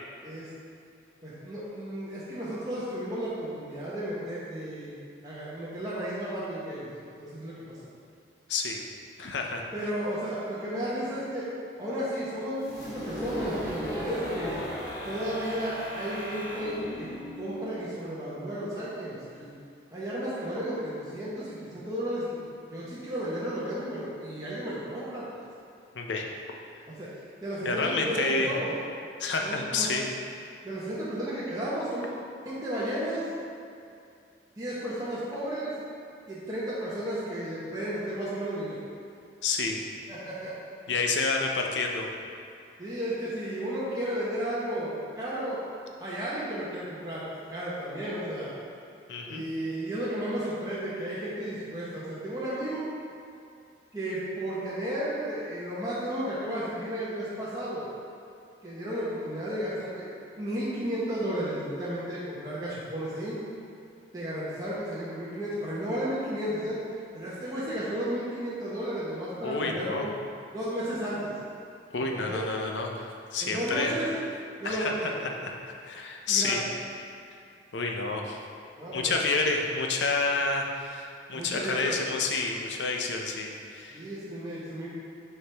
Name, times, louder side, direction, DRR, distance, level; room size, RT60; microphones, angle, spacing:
voice 1, 1.2-4.9 5.2-6.9 7.2-7.9 9.7-11.5 11.8-14.7 15.0-17.1 17.4-19.5 19.9-22.4 22.7-25.5 26.9-28.7 29.4-29.9 30.6-32.1 32.4-33.3 34.6-35.7 36.3-38.8 40.1-40.5 42.8-45.6 46.0-48.5 49.3-52.9 53.9-57.9 58.6-60.1 60.4-63.4 64.1-66.8 67.1-70.1 70.5-71.3 72.2-72.5 73.4-74.1 74.6-75.1 76.3-76.6 78.8-79.1 81.3-82.0 83.9-84.9, right 1 dB, 20° right, -10 dB, 1.0 m, -33 dB
voice 2, 8.5-8.8 9.2-9.6 25.9-26.3 27.6-28.5 29.2-30.0 39.4-39.8 40.9-42.1 49.1-49.4 69.4-70.0 71.9-73.9 74.6-75.1 75.4-76.6 77.7-78.4 78.9-84.1, left 3 dB, 85° left, 2 dB, 0.6 m, -29 dB
sound 1, 12.6-18.3, equal, 20° left, 1.1 m, -37 dB
6.5 x 4.7 x 3.4 m, 2.5 s
head